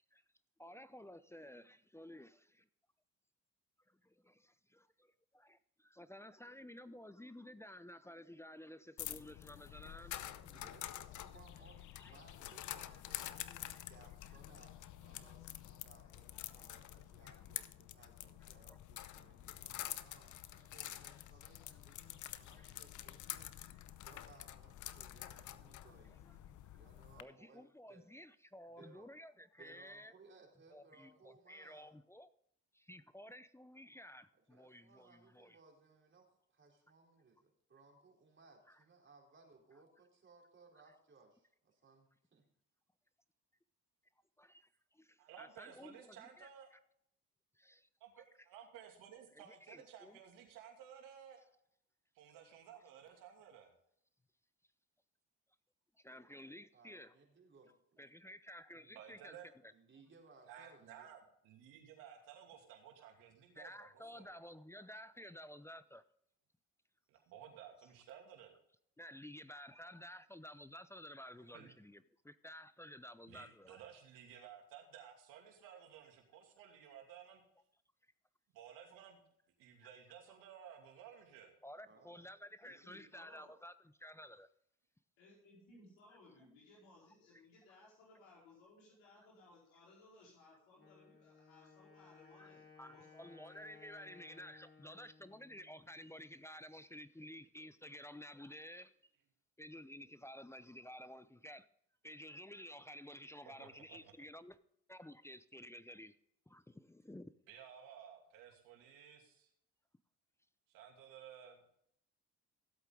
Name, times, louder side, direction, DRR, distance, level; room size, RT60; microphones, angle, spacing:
voice 1, 0.6-2.7 3.9-10.1 12.0-12.1 13.5-13.8 16.6-16.7 17.2-17.4 18.7-19.1 22.5-22.7 25.1-25.9 26.3-26.4 27.2-30.1 30.7-32.3 32.7-35.6 38.7-38.8 44.4-46.1 46.4-46.5 47.6-47.9 49.3-50.2 52.7-52.8 56.0-57.1 58.0-59.4 63.6-66.0 69.0-73.8 79.8-79.9 81.6-84.5 92.4-92.5 92.8-98.9 99.6-101.7 102.0-104.6 104.9-106.1 106.5-107.3, equal, 10° left, 14 dB, 0.6 m, -53 dB
sound 1, 9.0-27.2, left 13 dB, 65° left, 0.8 m, -48 dB
voice 2, 10.1-23.5 24.0-26.2 26.8-27.6 27.9-28.0 28.7-29.1 29.6-31.9 34.3-42.4 56.7-58.1 58.7-59.0 59.7-61.1 81.8-82.3, right 3 dB, 35° right, 1 dB, 3.8 m, -64 dB
voice 3, 45.2-46.7 48.0-51.5 52.1-53.7 58.9-59.5 60.5-63.9 64.1-64.2 67.1-68.5 71.4-71.7 73.3-77.4 78.5-79.2 79.6-81.5 103.4-104.0 107.5-109.5 110.7-111.6, right 9 dB, 80° right, 3 dB, 2.7 m, -56 dB
voice 4, 82.6-83.5 85.2-93.1, left 2 dB, 85° left, -4 dB, 4.8 m, -62 dB
Wind instrument woodwind instrument, 90.8-96.5, left 4 dB, 40° left, 4.2 m, -61 dB
15.5 x 8.2 x 3.8 m, 0.70 s
supercardioid pair, 70°, 33 cm